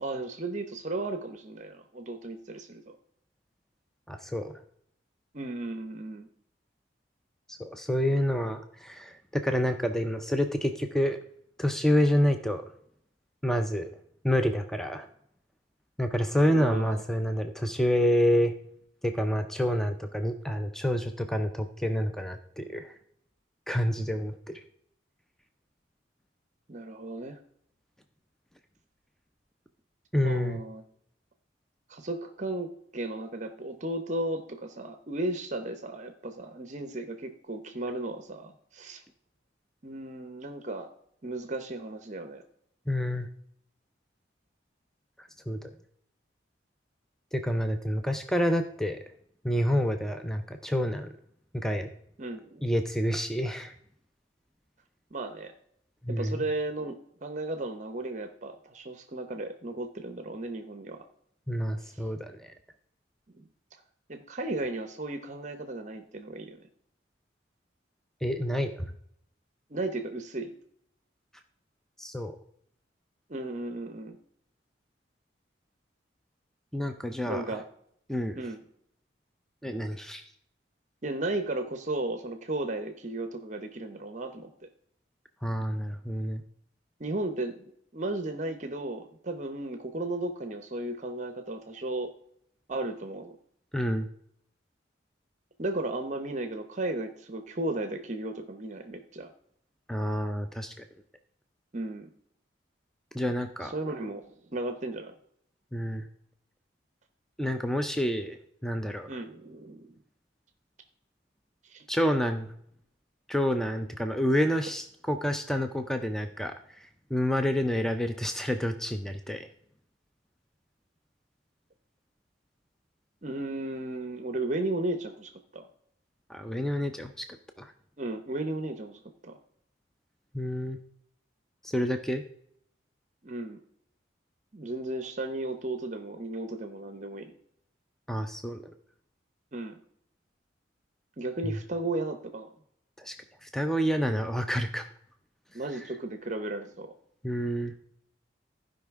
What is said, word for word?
ああ、でもそれで言うとそれはあるかもしれないな。弟見てたりすると。あ、そう。うんうんうん。そう、そういうのは、だからなんかでもそれって結局、年上じゃないと、まず無理だから。だからそういうのはまあ、そういうなんだろう、年上っていうかまあ、長男とかに、あの長女とかの特権なのかなっていう感じで思ってる。なるほどね。うん。家族関係の中でやっぱ弟とかさ、上下でさ、やっぱさ、人生が結構決まるのはさ、うーん、なんか難しい話だよね。うん。そうだね。てかまあだって昔からだって日本はだなんか長男がうん。家継ぐし。まあね、うやっぱそん。れの考え方の名残がやっぱ多少少なかれ残ってるんだろうね、日本には。まあそうだね。で、海外にはそういう考え方がないっていうのがいいよね。え、ないの？ないというか薄い。そうんうんうんう。なんかじうん。なんゃあ、か、ううん。ん。え、何？いや、ないからこそ、その兄弟で起業とかができるんだろうなと思って。ああ、なるほどね。日本ってマジでないけど、多分心のどっかにはそういう考え方は多少あると思うん。う。だからあんま見ないけど、海外ってすごい兄弟で起業とか見ない、めっちゃ。ああ、確かにね。うん。じゃあなんそういうか、のにも繋がってんじゃない？うん。なんかもし、なんだろう、うん。長男、長男ってか、まあ、上の子か下の子かでなんか、生まれるの選べるとしたらどっちになりたい？うーん、俺上にお姉ちゃん欲しかった。あ、上にお姉ちゃん欲しかった。うん、上にお姉ちゃん欲しかった。うん。それだけ？うん。全然下に弟でも妹でも何でもいい。ああ、そうなの。うん。逆にうん。双子嫌だったかな。確かに。双子嫌なのはわかるかも。マジ直で比べられそう。うん。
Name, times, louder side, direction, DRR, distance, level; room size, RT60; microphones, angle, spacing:
voice 1, 0.0-3.0 5.3-6.3 16.5-17.0 26.7-27.4 30.2-30.8 31.9-39.0 39.8-40.9 41.2-42.4 52.2-52.7 55.1-55.5 56.1-57.0 57.2-61.0 61.9-62.0 63.3-63.5 64.1-66.6 69.7-70.5 73.3-74.2 77.3-77.6 78.3-78.6 81.0-84.7 87.0-92.1 92.7-93.4 95.6-99.3 101.7-102.1 103.6-105.1 109.1-110.0 111.7-111.9 123.2-125.7 128.0-129.4 133.2-133.6 134.5-137.3 139.5-139.8 141.2-142.5 145.5-147.0, right 2 dB, 40° right, 7 dB, 0.7 m, -35 dB
voice 2, 4.1-4.6 7.5-11.2 11.6-12.6 13.4-13.9 14.2-15.1 16.0-18.5 19.0-22.9 23.7-24.6 30.1-30.6 42.9-43.3 45.2-45.7 47.3-49.0 49.4-51.1 51.5-51.9 52.6-53.8 56.0-56.4 61.5-62.5 68.2-68.9 72.0-72.3 76.7-77.6 78.1-78.4 79.6-80.2 85.4-86.4 93.7-94.1 99.9-100.7 103.1-103.7 105.7-106.0 107.4-108.4 108.6-109.1 111.9-112.5 113.3-119.5 126.3-127.2 127.6-127.7 130.3-130.8 131.6-132.2 138.1-138.7 141.4-141.6 143.0-143.1 143.4-144.9 147.2-147.7, equal, 5° left, 6 dB, 0.4 m, -28 dB
15.0 x 5.2 x 3.6 m, 0.70 s
head